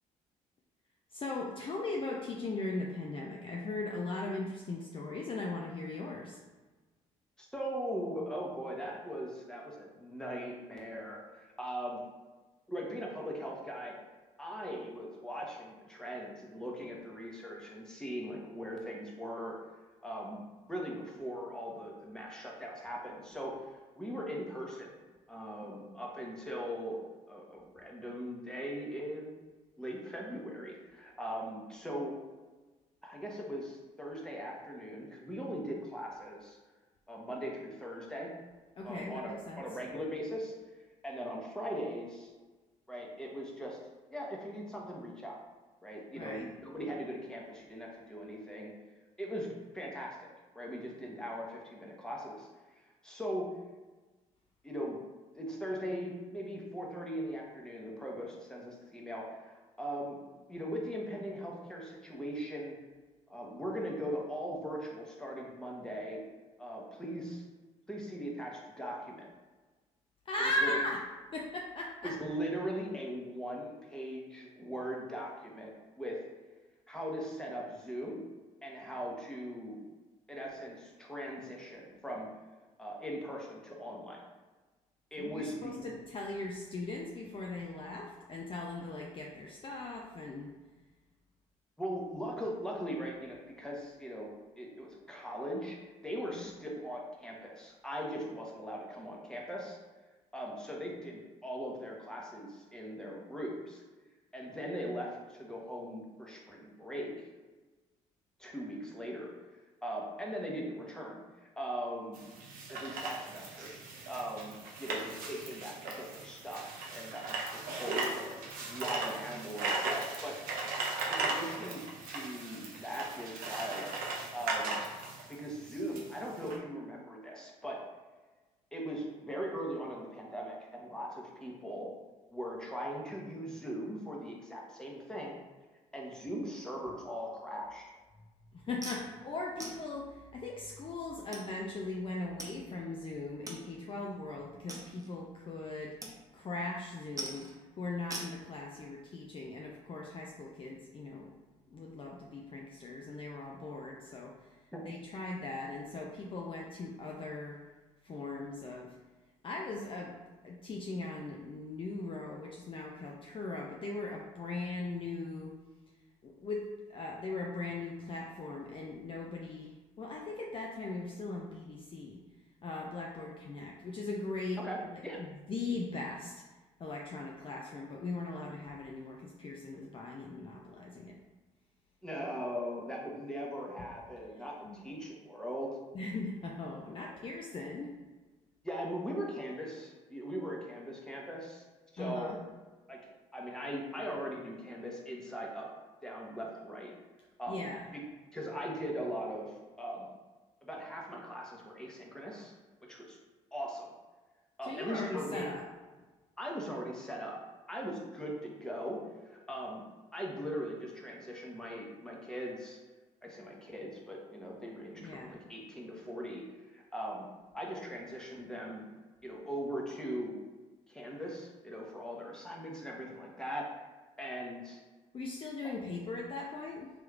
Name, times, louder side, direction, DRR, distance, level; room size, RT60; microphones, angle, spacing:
voice 1, 1.1-6.4 38.8-39.8 46.2-46.4 70.3-71.0 71.3-72.2 85.2-90.5 96.3-96.5 138.5-147.5 147.8-151.3 151.7-154.6 154.8-157.6 158.0-159.0 159.4-160.2 160.4-165.6 166.2-172.2 172.6-176.4 176.8-181.2 184.4-184.8 185.9-187.9 192.0-192.4 197.5-197.9 204.6-205.7 215.0-215.3 225.1-226.9, left 2 dB, 35° left, -1 dB, 0.4 m, -39 dB
voice 2, 7.4-12.0 12.7-13.9 14.4-19.5 20.0-20.4 20.7-24.9 25.3-27.0 27.3-29.4 29.8-32.2 33.0-36.6 37.1-38.3 38.8-40.5 41.0-42.3 42.9-43.8 44.1-45.4 45.8-48.7 49.2-49.5 49.7-50.3 50.5-52.5 53.0-53.5 54.6-55.0 55.3-60.2 60.5-62.7 63.3-66.2 66.6-67.4 67.9-69.3 70.4-70.8 72.0-76.2 76.9-78.2 78.6-79.8 80.3-82.3 82.8-84.2 85.1-85.9 91.8-94.3 94.6-95.8 96.0-99.8 100.3-103.8 104.3-107.1 108.4-109.3 109.8-112.2 112.7-120.4 121.0-123.9 124.3-124.8 125.3-127.8 128.7-131.9 132.3-135.4 135.9-137.8 154.7-154.8 174.6-175.2 182.0-185.7 187.0-187.1 188.6-191.6 191.9-192.3 192.9-193.0 193.3-195.7 196.0-196.9 197.4-197.7 197.9-198.0 198.3-200.1 200.6-202.5 202.8-203.2 203.5-203.9 204.6-205.5 206.4-207.4 207.7-209.8 210.1-212.8 213.2-217.3 217.5-218.8 219.2-220.4 220.9-223.7 224.2-224.8 225.6-225.7, equal, 5° left, -2 dB, 0.9 m, -40 dB
sound 1, 112.1-126.6, right 3 dB, 65° right, 0.6 m, -38 dB
sound 2, 138.8-139.0 139.6-139.8 140.6-140.7 141.3-141.5 142.4-142.5 142.8-142.9 143.5-143.6 144.0-144.1 144.7-145.2 146.0-146.2 146.4-146.8 147.2-147.6 148.1-148.3, right 2 dB, 20° right, 0.8 m, -42 dB
3.2 x 3.1 x 2.4 m, 1.2 s
hypercardioid pair, 50°, 15 cm